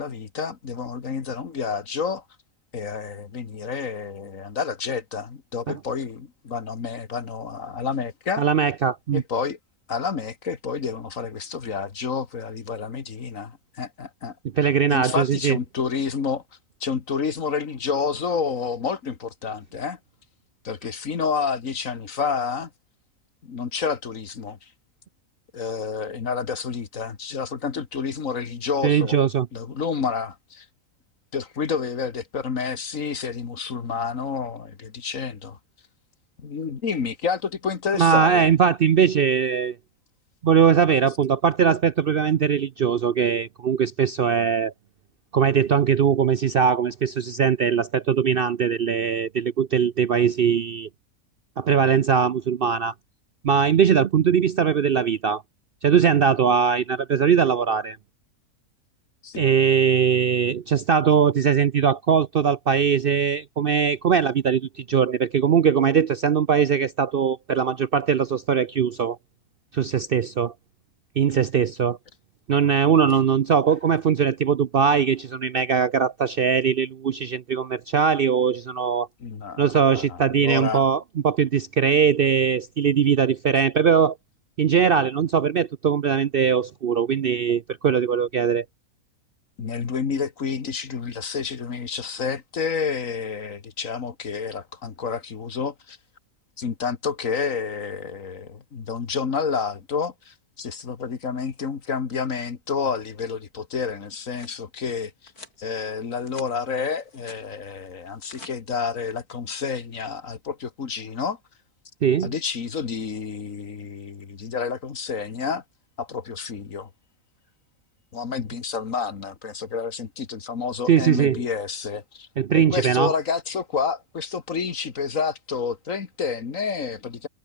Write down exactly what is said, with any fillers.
la vita, devono organizzare un viaggio e venire, andare a Jeddah, dove poi vanno, a Me- vanno a- alla Mecca alla Mecca. Mm. e poi alla Mecca e poi devono fare questo viaggio per arrivare a Medina. Eh, eh, eh. Il E pellegrinaggio, sì, infatti c'è sì. un turismo, c'è un turismo religioso molto importante, eh? Perché fino a dieci anni fa non c'era turismo eh, in Arabia Saudita, c'era soltanto il turismo religioso, Religioso. l'Umrah, per cui dovevi avere dei permessi se eri musulmano e via dicendo. Dimmi, che altro ti può Ma eh, interessare? infatti invece volevo sapere, appunto, a parte l'aspetto propriamente religioso, che comunque spesso è, come hai detto anche tu, come si sa, come spesso si sente, è l'aspetto dominante delle- delle- del- dei paesi a prevalenza musulmana, ma invece dal punto di vista proprio della vita, cioè tu sei andato a- in Arabia Saudita a lavorare Sì. e c'è stato, ti sei sentito accolto dal paese? Com'è, com'è la vita di tutti i giorni? Perché comunque, come hai detto, essendo un paese che è stato per la maggior parte della sua storia chiuso su se stesso, in se stesso, non, uno non, non so co- come funziona, è tipo Dubai, che ci sono i mega grattacieli, le luci, i centri commerciali, o ci sono, non lo No, so, cittadine un allora, po', un po' più discrete, stili di vita differenti, proprio in generale, non so, per me è tutto completamente oscuro, quindi per quello ti volevo chiedere. nel duemilaquindici, duemilasedici, duemiladiciassette, eh, diciamo che era ancora chiuso, fin tanto che eh, da un giorno all'altro c'è stato praticamente un cambiamento a livello di potere, nel senso che eh, l'allora re, eh, anziché dare la consegna al proprio cugino, ha Sì? deciso di, di dare la consegna a proprio figlio. Mohammed bin Salman, penso che l'avrei sentito, il famoso Sì, sì, sì, è M B S. il E principe, questo no? ragazzo qua, questo principe esatto, trentenne, praticamente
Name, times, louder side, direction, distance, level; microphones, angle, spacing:
voice 1, 0.0-2.2 2.7-8.4 9.1-9.6 9.9-14.3 14.9-16.4 16.8-20.0 20.6-22.7 23.4-24.6 25.5-29.2 29.5-30.7 31.3-35.6 36.4-38.5 59.2-59.5 79.2-79.7 79.9-80.9 89.6-96.0 96.6-105.1 105.6-111.4 112.2-115.6 116.0-116.9 118.1-122.3 122.5-127.3, left 5 dB, 60° left, 2.0 m, -29 dB
voice 2, 8.4-9.2 14.6-15.6 28.8-29.5 38.0-39.8 40.4-44.7 45.3-50.9 51.6-52.9 53.4-55.4 55.8-58.0 59.4-69.2 69.7-70.5 71.2-72.0 72.5-79.1 79.6-84.2 84.6-88.6 112.0-112.3 120.9-121.4 122.4-123.1, right 7 dB, 55° right, 0.6 m, -21 dB
sound 1, 104.2-104.6 105.3-105.6 106.1-106.5 106.9-107.4 108.0-108.5, left 2 dB, 85° left, 6.7 m, -47 dB
omnidirectional pair, 1.6 m